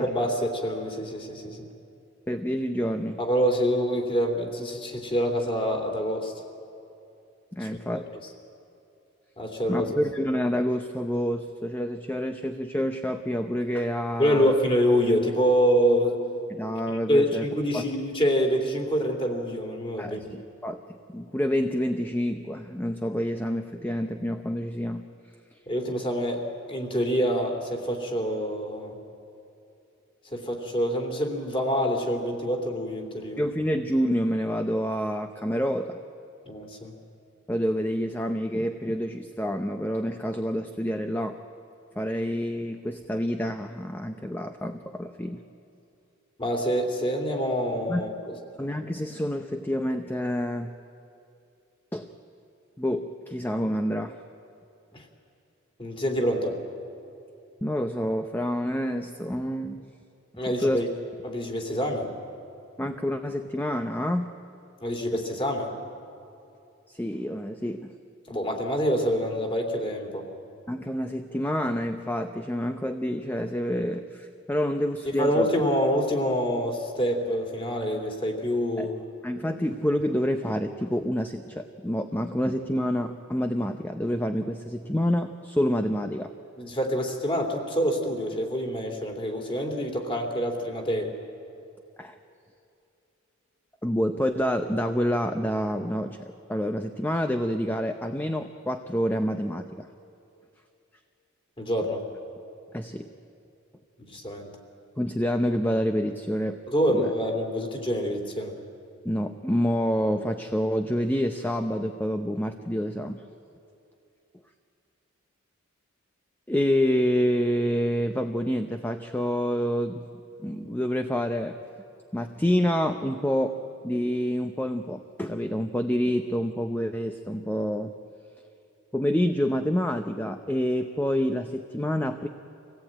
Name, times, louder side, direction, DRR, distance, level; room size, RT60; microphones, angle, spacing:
voice 1, 0.0-1.7 3.2-6.3 7.6-8.0 9.4-9.9 14.2-16.2 16.9-20.2 25.7-29.0 30.3-33.4 36.5-36.9 46.4-48.4 54.9-55.0 55.8-56.6 60.4-60.9 61.2-62.1 64.8-65.7 68.3-70.3 75.2-78.9 86.6-91.1 101.6-102.0 104.0-104.5 106.7-108.5, equal, 25° left, 2 dB, 2.7 m, -26 dB
voice 2, 2.3-3.2 7.5-8.1 9.7-14.5 16.5-17.5 17.7-17.9 20.0-25.0 33.4-36.0 37.5-41.4 42.0-45.4 47.9-48.0 48.6-50.7 51.9-52.1 52.8-54.2 57.6-59.8 60.5-60.8 62.8-64.3 66.9-67.9 70.7-75.5 78.8-78.9 79.2-86.3 92.0-92.2 93.8-99.9 102.7-103.1 105.0-106.6 106.9-107.1 109.0-113.2 116.5-120.0 120.4-121.6 122.1-123.6 123.8-127.9 128.9-132.3, equal, 10° left, 6 dB, 0.7 m, -28 dB
25.5 x 17.5 x 8.8 m, 2.7 s
head